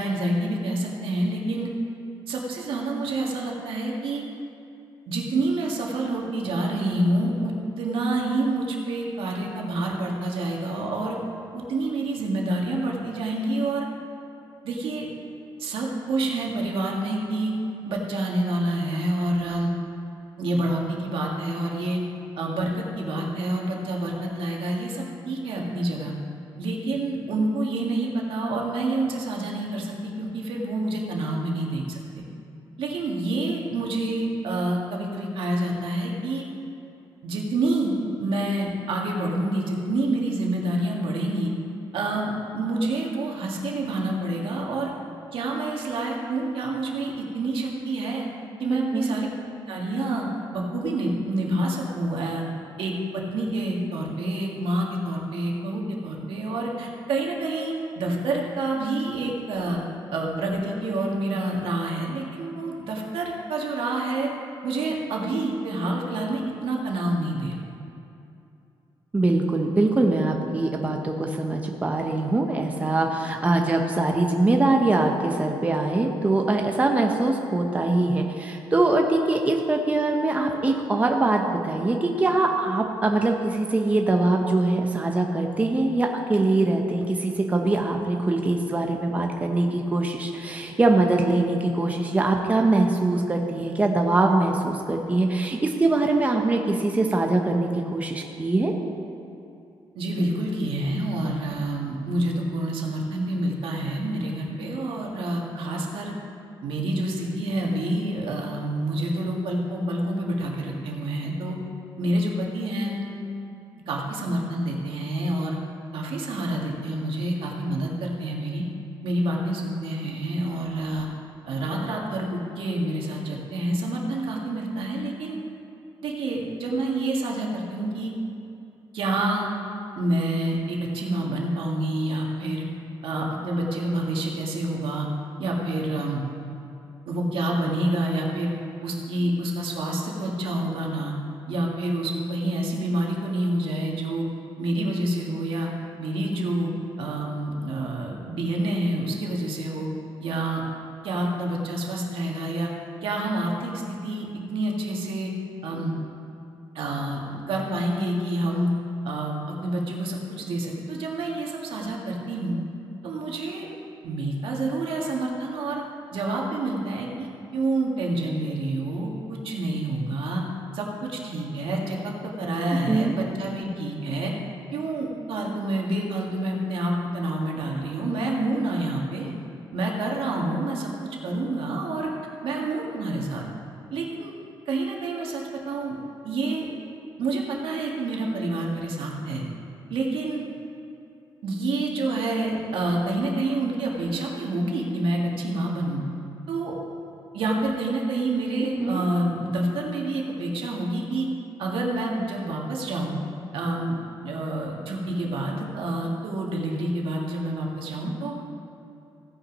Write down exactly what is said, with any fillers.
Anxiety भी कह सकते हैं, लेकिन सबसे ज़्यादा मुझे ऐसा लगता है कि जितनी मैं सफल होती जा रही हूँ, उतना ही मुझ पे कार्य का भार बढ़ता जाएगा और उतनी मेरी ज़िम्मेदारियाँ बढ़ती जाएँगी। और देखिए, सब खुश हैं परिवार में कि बच्चा आने वाला है और अम, ये बढ़ोतरी की बात है और ये अ, बरकत की बात है और बच्चा बरकत लाएगा, ये सब ठीक है अपनी जगह। लेकिन उनको ये नहीं पता और मैं ये उनसे साझा नहीं कर सकती क्योंकि फिर वो मुझे तनाव में नहीं देख सकते। लेकिन ये मुझे अ, कभी-कभी खाया जाता है कि जितनी मैं आगे बढ़ूँगी, जितनी मेरी ज़िम्मेदारियाँ बढ़ेंगी, अ, मुझे वो हँस के निभाना पड़ेगा। और क्या मैं इस लायक हूँ? क्या मुझ में इतनी शक्ति है कि मैं अपनी सारी ज़िम्मेदारियाँ बखूबी निभ निभा सकूँ, अ, एक पत्नी के तौर पे, एक माँ के तौर पे, एक बहू के तौर पे, और कहीं न कहीं दफ़्तर का भी एक अ अ, प्रगति की ओर मेरा राह है। लेकिन वो दफ़्तर का जो राह है, मुझे अभी फिलहाल-फिलहाल में इतना तनाव नहीं दे रहा। बिल्कुल, बिल्कुल, मैं आपकी बातों को समझ पा रही हूँ। ऐसा अ, जब सारी ज़िम्मेदारियाँ आपके सर पे आएँ तो अ, ऐसा महसूस होता ही है। तो अ, ठीक है, इस प्रक्रिया में आप एक और बात बताइए कि क्या आप अ, मतलब किसी से ये दबाव जो है साझा करते हैं या अकेले ही रहते हैं? किसी से कभी आपने खुल के इस बारे में बात करने की कोशिश या मदद लेने की कोशिश, या आप क्या महसूस करती हैं? क्या दबाव महसूस करती हैं? इसके बारे में आपने किसी से साझा करने की कोशिश की है? जी, बिल्कुल किए हैं और अ, मुझे तो पूर्ण समर्थन भी मिलता है मेरे घर पे। और अ, ख़ासकर मेरी जो स्थिति है अभी, अ, मुझे तो लोग पलकों पलकों पे बिठा के रखे हुए हैं। तो मेरे जो पति हैं, काफ़ी समर्थन देते हैं और काफ़ी सहारा देते हैं मुझे, काफ़ी मदद करते हैं मेरी। मेरी बातें सुनते हैं और अ, रात-रात भर उठ के मेरे साथ जगते हैं, समर्थन काफ़ी मिलता है। लेकिन देखिए, जब मैं ये साझा करती हूँ कि क्या मैं एक अच्छी माँ बन पाऊँगी, या फिर अ, अपने बच्चे का भविष्य कैसे होगा, या फिर अम, वो क्या बनेगा, या फिर उसकी उसका स्वास्थ्य तो अच्छा होगा ना, या फिर उसको कहीं ऐसी बीमारी तो नहीं हो जाए जो मेरी वजह से हो, या मेरी जो अम, अ, डीएनए है उसकी वजह से हो, या क्या अपना बच्चा स्वस्थ रहेगा, या क्या हम आर्थिक स्थिति इतनी अच्छे से अम अ, कर पाएँगे कि हम अ, अपने बच्चों को सब कुछ दे सकें। तो जब मैं ये सब साझा करती हूँ, तो मुझे मिलता ज़रूर है समर्थन, और जवाब भी मिलता है कि क्यों टेंशन ले रही हो? कुछ नहीं होगा, सब कुछ ठीक है, चेकअप तो कराया हुँ, है, हुँ। बच्चा भी ठीक है, क्यों फालतू में बेफालतू में अपने आप को तनाव में डाल रही हो? मैं हूँ ना यहाँ पे, मैं कर रहा हूँ, मैं सब कुछ करूँगा और मैं हूँ तुम्हारे साथ। लेकिन कहीं न कहीं मैं सच बताऊँ, ये मुझे पता है कि मेरा परिवार मेरे साथ है, लेकिन ये जो है अ, कहीं न कहीं उनकी अपेक्षा भी होगी कि मैं एक अच्छी माँ बनूँ। तो या फिर कहीं न कहीं मेरे हुँ, अ, हुँ। दफ़्तर में भी एक अपेक्षा होगी कि अगर मैं जब वापस जाऊँ अम, अ, छुट्टी के बाद, अ, तो डिलीवरी के बाद जब मैं वापस जाऊँ, तो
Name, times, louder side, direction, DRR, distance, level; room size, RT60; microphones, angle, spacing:
voice 1, 0.0-1.7 2.3-4.2 5.1-11.2 11.5-13.9 14.6-15.1 15.6-17.5 17.9-19.7 20.4-22.0 22.4-26.1 26.6-32.2 32.8-36.4 37.2-41.5 41.9-44.9 45.3-48.3 48.6-49.3 49.7-50.3 50.5-52.4 52.8-59.8 60.1-64.3 64.6-67.5 100.0-106.1 106.6-111.6 112.0-113.0 113.9-115.6 115.9-118.6 119.0-121.1 121.5-125.4 126.0-128.1 128.9-129.5 130.0-132.6 133.0-135.1 135.4-136.2 137.1-138.5 138.8-141.1 141.5-144.2 144.6-145.7 146.0-146.7 147.0-149.9 150.2-150.6 151.0-152.7 153.0-155.3 155.6-156.0 156.8-158.7 159.0-162.6 163.0-163.7 164.0-165.8 166.1-170.4 170.7-174.3 174.7-179.3 179.7-182.1 182.4-183.4 183.9-184.3 184.7-186.0 186.2-186.7 187.2-189.4 189.9-190.4 191.4-196.0 196.5-196.8 197.3-201.3 201.6-203.2 203.5-204.0 204.2-208.3, right 2 dB, 80° right, -1 dB, 1.7 m, -28 dB
voice 2, 48.7-49.1 69.1-98.7 172.9-173.2 198.8-199.0, right 2 dB, 15° right, 2 dB, 0.7 m, -23 dB
16.0 x 5.8 x 5.3 m, 2.7 s
cardioid pair, 155°, 9 cm